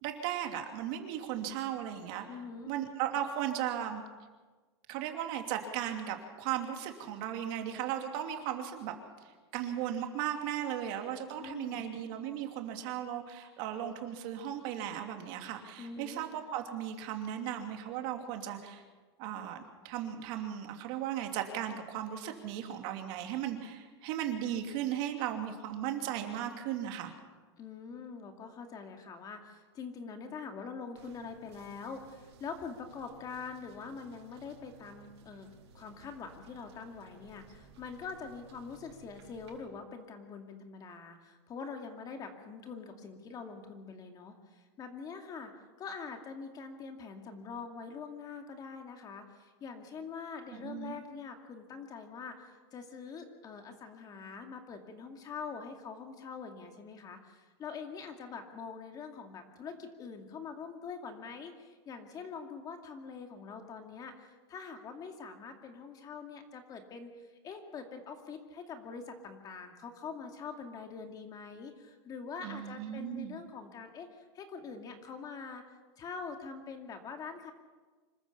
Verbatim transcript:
แรก ๆ อะ มันไม่มีคนเช่า อะไรอย่างเงี้ย อือฮึ มัน เรา เราควรจะ เขาเรียกว่าไร จัดการกับความรู้สึกของเรายังไงดีคะ? เราจะต้องมีความรู้สึกแบบกังวลมาก ๆ แน่เลยอะ แล้วเราจะต้องทำยังไงดี? เราไม่มีคนมาเช่า แล้ว เอ่อ ลงทุนซื้อห้องไปแล้ว แบบเนี้ยค่ะ อืไม่ทราบว่าม พอจะมีคำแนะนำไหมคะว่า เราควรจะ อ่า ทำ ทำ อ่า เขาเรียกว่าไง จัดการกับความรู้สึกนี้ของเรายังไง? ให้มัน ให้มันดีขึ้น ให้เรามีความมั่นใจมากขึ้นน่ะค่ะ อืม เราก็เข้าใจเลยค่ะว่า จริง ๆ แล้วเนี่ย ถ้าหากว่าเราลงทุนอะไรไปแล้ว แล้วผลประกอบการ หรือว่ามันยังไม่ได้ไปตาม เอ่อ ความคาดหวังที่เราตั้งไว้เนี่ย มันก็จะมีความรู้สึกเสีย เซลส์ หรือว่าเป็นกังวลเป็นธรรมดา เพราะว่าเรายังไม่ได้แบบคุ้มทุนกับสิ่งที่เราลงทุนไปเลยเนาะ แบบเนี้ยค่ะ ก็อาจจะมีการเตรียมแผนสำรองไว้ล่วงหน้าก็ได้นะคะ อย่างเช่นว่า ในอืเริ่มแรกม เนี่ย คุณตั้งใจว่าจะซื้อ เอ่อ อสังหามาเปิดเป็นห้องเช่า ให้เขาห้องเช่า อย่างเงี้ย ใช่ไหมคะ เราเองเนี่ยอาจจะแบบมองในเรื่องของแบบธุรกิจอื่นเข้ามาร่วมด้วยก่อนไหม? อย่างเช่น ลองดูว่าทำเลของเราตอนเนี้ย ถ้าหากว่าไม่สามารถเป็นห้องเช่าเนี่ย จะเปิดเป็น เอ๊ะ เปิดเป็นออฟฟิศให้กับบริษัทต่าง ๆ เขาเข้ามาเช่าเป็นรายเดือนดีไหม? หรือว่าอือาจจะเป็นในเรื่องม ของการ เอ๊ะ ให้คนอื่นเนี่ยเขามาเช่าทำเป็นแบบว่าร้าน คา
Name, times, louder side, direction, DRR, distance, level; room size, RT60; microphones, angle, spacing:
voice 1, 0.0-2.3 2.7-4.0 4.9-8.9 9.5-18.8 19.2-27.1 50.5-51.0 72.4-73.4, right 10 dB, 50° right, 4 dB, 2.8 m, -36 dB
voice 2, 2.3-2.7 11.4-11.8 15.8-16.2 27.6-35.5 35.7-45.5 45.8-75.6 76.0-77.5, left 5 dB, 25° left, 5 dB, 2.3 m, -44 dB
sound 1, 31.0-39.6, right 4 dB, 75° right, 4.5 m, -58 dB
26.0 x 14.0 x 7.1 m, 1.3 s
supercardioid pair, 140°, 14 cm